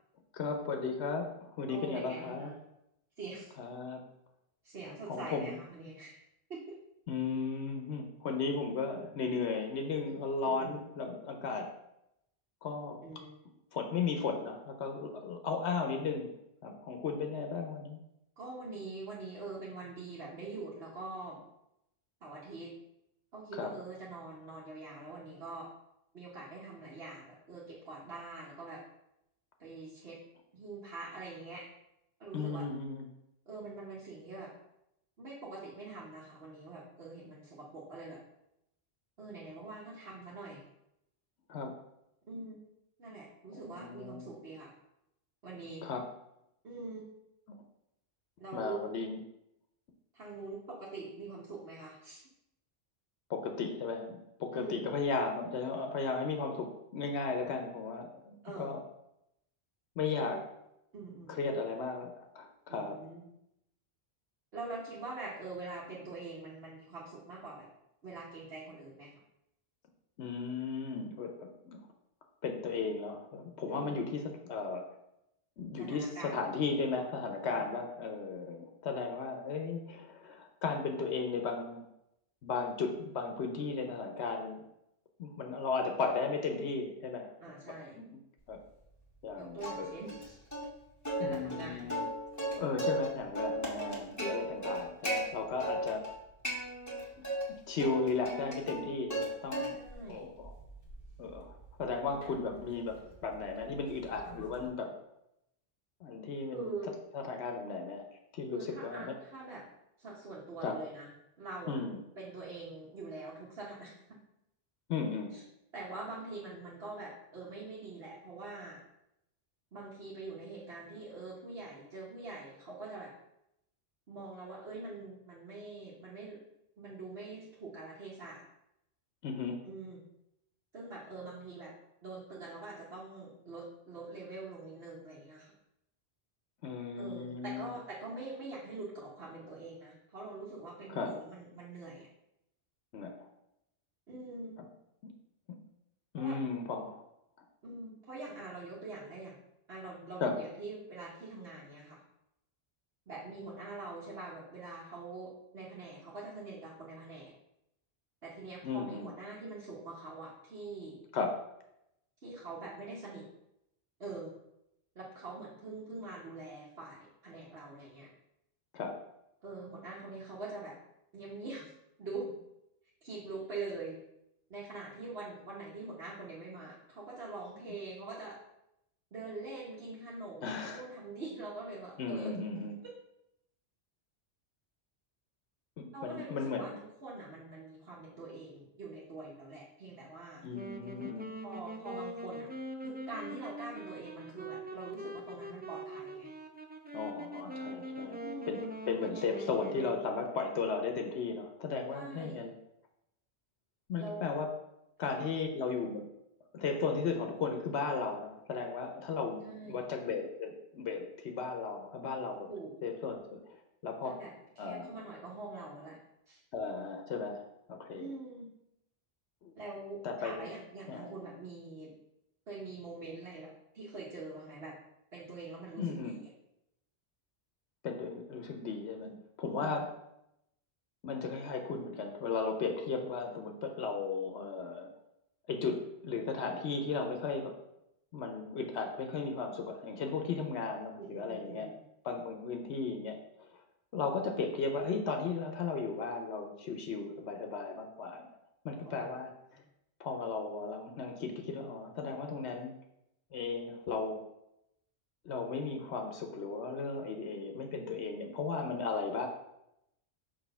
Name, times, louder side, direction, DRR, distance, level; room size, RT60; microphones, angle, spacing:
voice 1, 0.3-2.5 3.6-4.0 5.1-5.6 7.1-11.7 12.6-13.0 13.7-16.3 16.6-18.0 23.5-23.7 32.3-33.1 41.5-41.7 43.5-44.3 45.8-46.0 48.5-49.2 53.3-58.8 60.0-60.4 61.3-63.0 70.2-71.5 72.4-74.9 75.6-81.9 82.4-84.6 85.2-87.3 87.6-88.1 88.5-88.6 89.2-90.0 91.2-92.1 92.5-96.1 97.5-99.8 100.1-100.5 101.2-104.9 106.0-106.8 107.1-108.1 108.3-109.2 110.6-110.8 111.7-112.0 114.9-115.4 129.2-129.6 136.6-137.7 140.9-141.1 142.9-143.3 145.0-145.1 145.5-145.6 146.1-147.0 150.2-150.4 158.6-159.1 161.1-161.3 168.7-169.0 180.4-180.8 182.0-182.7 185.8-186.8 190.4-191.3 196.9-198.2 198.5-202.5 203.9-204.5 205.0-206.1 206.5-212.5 212.8-213.4 213.8-214.1 214.6-214.9 216.5-218.1 219.4-219.5 220.0-220.5 220.9-221.1 225.8-226.2 227.8-229.1 229.4-229.9 231.0-234.9 235.5-235.8 236.0-237.5 238.1-241.7 242.0-243.5 243.9-248.3 248.6-249.3 250.0-252.7 253.3-254.2 255.2-259.3, left 4 dB, 90° left, 4 dB, 1.0 m, -35 dB
voice 2, 1.7-2.6 3.2-3.5 4.6-6.2 6.5-6.6 10.1-10.2 10.4-10.8 13.0-13.4 18.4-21.4 22.2-22.7 23.3-25.7 26.1-28.8 29.6-30.2 30.5-31.6 32.2-32.7 33.5-34.5 35.2-38.2 39.2-40.6 42.2-42.6 43.0-44.7 45.4-45.8 46.6-47.1 48.4-48.8 50.1-52.2 54.5-54.9 57.2-57.3 58.4-58.8 60.2-60.4 60.9-61.4 62.7-63.3 64.5-67.7 68.0-69.1 72.8-73.1 73.7-74.0 75.8-76.5 77.4-77.6 87.4-88.0 89.4-90.4 91.1-91.8 99.7-100.3 102.1-102.2 106.5-106.9 108.5-109.6 110.0-111.1 111.4-111.8 112.2-113.9 115.3-115.4 115.7-118.8 119.7-123.1 124.1-126.4 126.8-128.4 129.6-130.0 130.7-131.7 132.0-135.5 137.0-142.1 144.1-144.6 146.2-146.4 147.6-149.4 149.7-152.0 153.1-157.3 158.2-161.0 162.2-163.3 164.0-164.4 164.9-168.1 169.4-170.7 171.1-171.7 172.0-172.3 173.0-174.0 174.5-178.4 179.1-182.3 185.9-190.4 191.4-192.5 192.8-196.3 198.2-198.7 201.9-202.4 204.0-204.2 205.2-205.3 209.4-209.9 212.5-212.7 214.0-216.0 216.3-216.4 217.9-218.5 219.6-221.9 222.5-224.7 225.1-226.2 229.0-229.1 229.4-229.7 241.0-241.8 248.8-249.2, right 3 dB, 70° right, -6 dB, 1.4 m, -44 dB
Plucked string instrument, 89.6-90.2 90.5-90.7 91.1-93.1 93.4-95.2 95.6-96.1 96.4-97.4 97.8-99.3 99.5-100.0 100.4-104.7, right 1 dB, 15° left, 1.4 m, -36 dB
Wind instrument woodwind instrument, 190.5-200.0, right 1 dB, 15° right, 0.4 m, -43 dB
6.1 x 3.2 x 5.4 m, 0.81 s
omnidirectional pair, 1.1 m